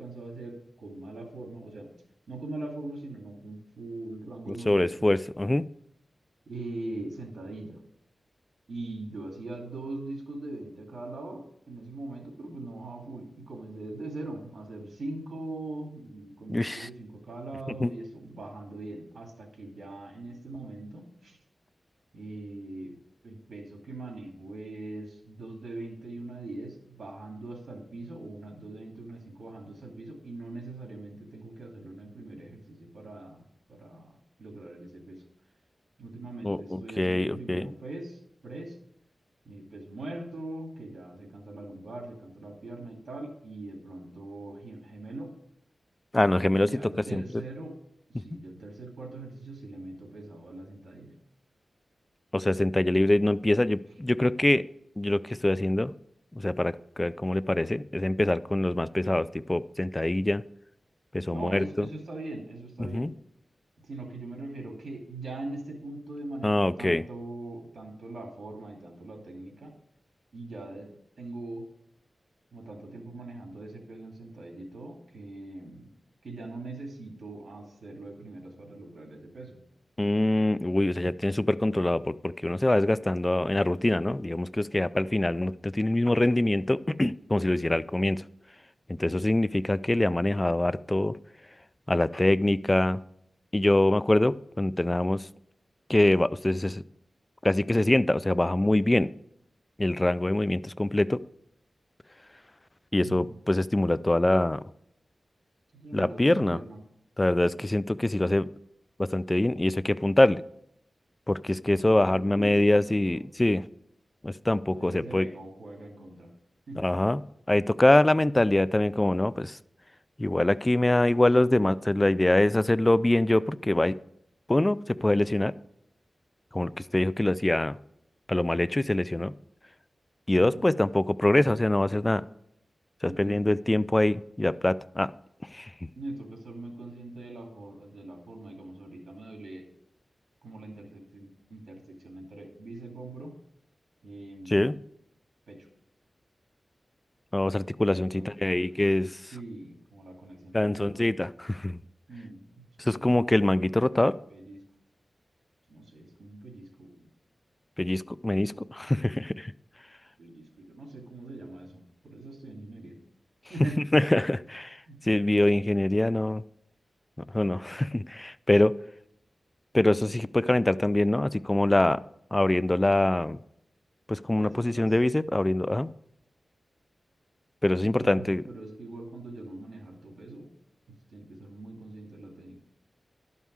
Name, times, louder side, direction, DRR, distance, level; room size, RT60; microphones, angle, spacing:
voice 1, 0.0-1.9 2.3-5.1 6.5-7.8 8.7-21.4 22.1-23.0 23.2-35.2 36.0-38.8 39.4-45.3 46.5-47.7 48.1-51.1 61.3-63.1 63.8-69.7 70.3-71.6 72.5-75.9 76.2-79.6 103.0-103.4 105.7-106.8 111.7-113.2 114.7-116.3 116.7-116.8 130.4-130.6 133.0-133.4 136.0-139.6 140.4-143.3 144.0-144.8 145.5-145.7 148.1-148.8 149.3-151.1 152.1-153.2 154.3-154.6 155.7-157.1 158.4-158.7 160.2-163.0 163.5-163.8 164.9-165.0 174.4-174.9 177.8-180.5 181.1-182.6, right 2 dB, 80° right, 1 dB, 2.5 m, -41 dB
voice 2, 4.5-5.7 16.5-16.9 17.8-17.9 36.4-37.7 46.1-46.8 47.1-47.2 52.3-54.6 55.0-55.9 56.3-60.4 61.1-61.9 62.8-63.1 66.4-67.0 80.0-88.2 88.9-91.2 91.9-93.0 93.5-95.3 95.9-96.8 97.4-99.1 99.8-101.2 102.9-104.7 105.9-106.6 107.2-108.5 109.0-110.4 111.3-113.6 114.2-115.3 116.8-117.2 117.5-119.6 120.2-124.0 124.5-125.5 126.5-127.8 128.3-129.3 130.3-132.3 133.0-135.1 135.5-135.9 144.5-144.8 147.3-149.3 150.5-151.8 152.8-154.1 157.8-159.5 163.9-166.4 167.3-168.7 169.7-172.0 172.3-173.4 174.1-175.9 177.6-178.4, left 1 dB, 20° left, 16 dB, 0.3 m, -24 dB
11.5 x 5.5 x 4.7 m, 0.75 s
wide cardioid pair, 70°, 0 cm